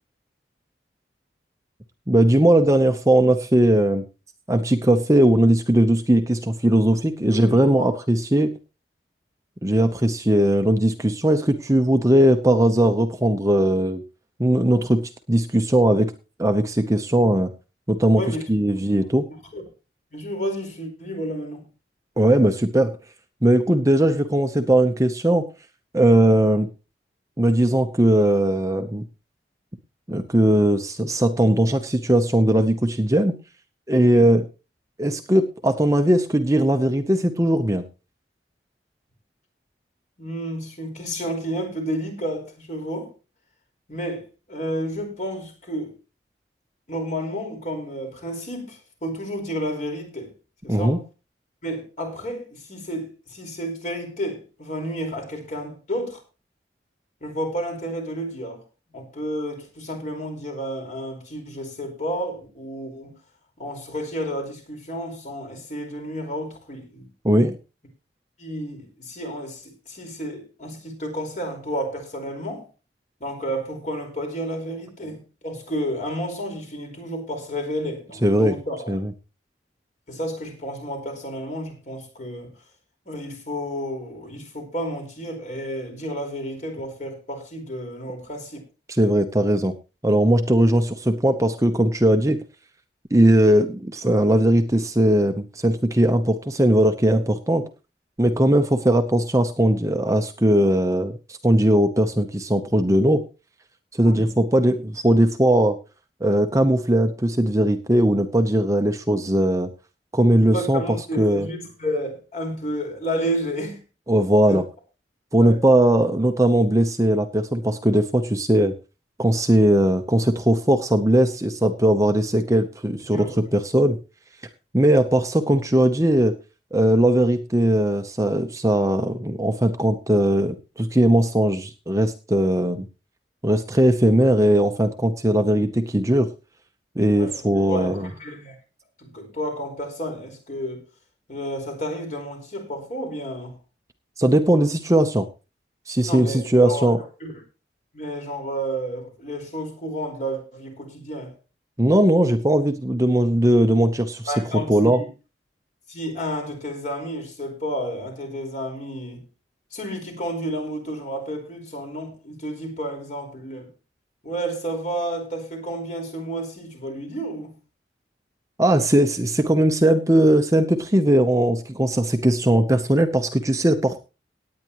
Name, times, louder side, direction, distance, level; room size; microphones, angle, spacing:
voice 1, 2.1-4.0 4.5-8.5 9.6-14.0 14.4-15.0 15.3-16.1 16.4-17.5 17.9-18.2 18.5-19.2 22.2-22.9 23.4-25.5 25.9-26.7 27.4-29.0 30.1-33.4 33.9-34.4 35.0-37.8 50.7-51.0 67.2-67.6 78.2-78.5 78.9-79.1 89.0-89.7 90.0-92.4 93.1-97.6 98.2-101.2 101.4-103.2 104.0-105.8 106.2-109.7 110.1-110.8 111.2-111.5 114.1-114.6 115.3-118.7 119.2-123.3 123.5-124.0 124.7-126.3 126.7-132.9 133.4-136.3 137.0-138.1 144.2-145.3 145.9-147.0 151.8-154.3 154.7-155.0 168.6-174.0, right 1 dB, 20° right, 0.8 m, -19 dB
voice 2, 7.3-7.9 18.2-18.4 19.5-19.6 20.1-21.7 34.1-34.3 40.2-43.1 43.9-45.9 46.9-50.3 50.6-51.0 51.6-56.2 57.2-58.6 58.9-63.2 63.6-67.1 68.4-72.7 73.2-79.0 80.1-82.5 83.0-88.6 104.0-104.3 110.4-113.8 114.5-114.6 115.4-115.6 123.1-123.4 137.2-138.5 139.0-140.9 141.3-143.6 146.1-147.4 147.9-151.3 154.3-155.1 155.9-159.2 159.7-163.7 164.2-167.5, equal, 45° left, 4.7 m, -31 dB
18.0 x 9.6 x 3.0 m
head